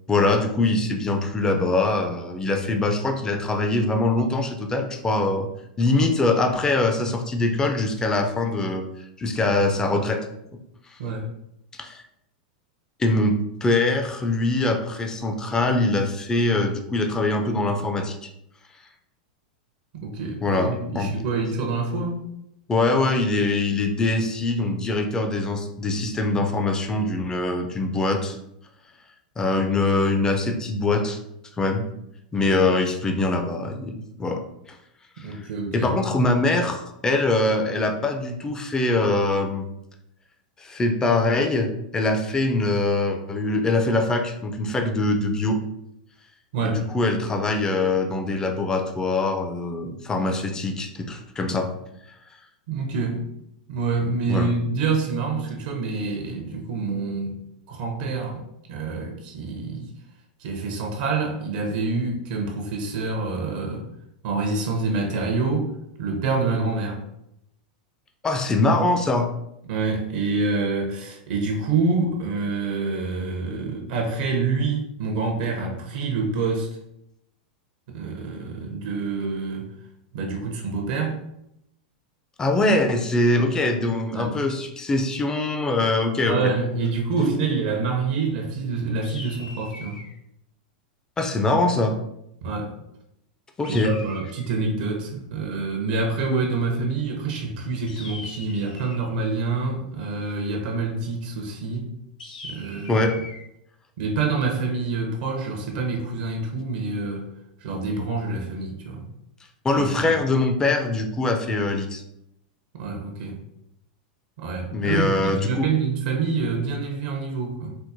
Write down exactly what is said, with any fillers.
Voilà, du coup, il s'est bien plu là-bas. Euh, il a fait, bah, je crois qu'il a travaillé vraiment longtemps chez Total. Je crois, euh, limite euh, après euh, sa sortie d'école jusqu'à la fin de, jusqu'à sa retraite. Ouais. Et mon père, lui, après Centrale, il a fait, euh, du coup, il a travaillé un peu dans l'informatique. Ok. Voilà. Et il fait quoi? Il est toujours dans l'info, là? Ouais, ouais, il est, il est D S I, donc directeur des, ins- des systèmes d'information d'une euh, d'une boîte, Euh, une, euh, une assez petite boîte quand même, mais euh, il se plaît bien là-bas. et Voilà. Ok, ok. Et par contre, ma mère, elle, euh, elle a pas du tout fait, euh, fait pareil. Elle a fait une, euh, une- elle a fait la fac, donc une fac de, de bio. Et Ouais. du coup, elle travaille euh, dans des laboratoires euh, pharmaceutiques, des trucs comme ça. Ok. Ouais, mais Voilà. d'ailleurs, c'est marrant parce que tu vois, mais du coup, mon grand-père euh, qui, qui avait fait Centrale, il avait eu comme professeur euh, en résistance des matériaux le père de ma grand-mère. Ah, c'est marrant ça. Ouais, et, euh, et du coup, euh, après lui, mon grand-père a pris le poste euh, de, bah, du coup, de son beau-père. Ah ouais, c'est ok, donc un peu succession. euh, ok, ok. Ouais, et du coup, au final, il a marié la fille de, la fille de son prof, tu vois. Ah, c'est marrant ça. Ouais. Ok. Voilà, voilà, petite anecdote. Euh, mais après, ouais, dans ma famille, après, je sais plus exactement qui, mais il y a plein de Normaliens, euh, il y a pas mal d'X aussi. Euh, Ouais. mais pas dans ma famille euh, proche, genre, c'est pas mes cousins et tout, mais euh, genre des branches de la famille, tu vois. Moi, le frère de mon père, du coup, a fait euh, l'X. Ouais, ok. Ouais. Ah Mais oui, donc euh, tu du as quand même coup, une famille euh, bien élevée en niveau, quoi.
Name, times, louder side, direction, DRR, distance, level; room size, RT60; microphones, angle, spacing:
voice 1, 0.1-5.5 5.8-8.9 9.2-10.3 11.8-12.0 13.0-18.3 20.4-21.1 22.7-28.4 29.4-31.2 31.6-31.9 32.3-34.4 35.2-35.4 35.7-39.7 40.6-45.6 46.6-51.7 54.3-54.5 68.2-69.3 82.4-86.5 91.2-92.0 93.6-93.9 102.9-103.2 109.6-112.0 114.7-115.7, left 2 dB, 15° left, 5 dB, 0.4 m, -23 dB
voice 2, 19.9-22.2 32.4-32.7 35.2-35.9 46.5-46.9 52.7-53.3 53.7-57.4 57.7-58.4 58.7-59.9 60.4-63.9 64.2-65.7 66.0-67.0 69.7-76.8 77.9-79.7 80.1-81.2 84.1-84.3 86.2-90.0 92.4-92.7 93.7-101.9 102.4-103.0 104.0-107.3 107.6-109.1 109.7-110.2 112.7-113.4 114.4-117.8, right 4 dB, 65° right, 2 dB, 0.6 m, -27 dB
sound 1, 89.0-90.2 93.6-94.7 97.9-99.1 102.2-103.4, left 3 dB, 85° left, 0.8 m, -40 dB
4.4 x 2.1 x 2.6 m, 0.82 s
hypercardioid pair, 115°, 5 cm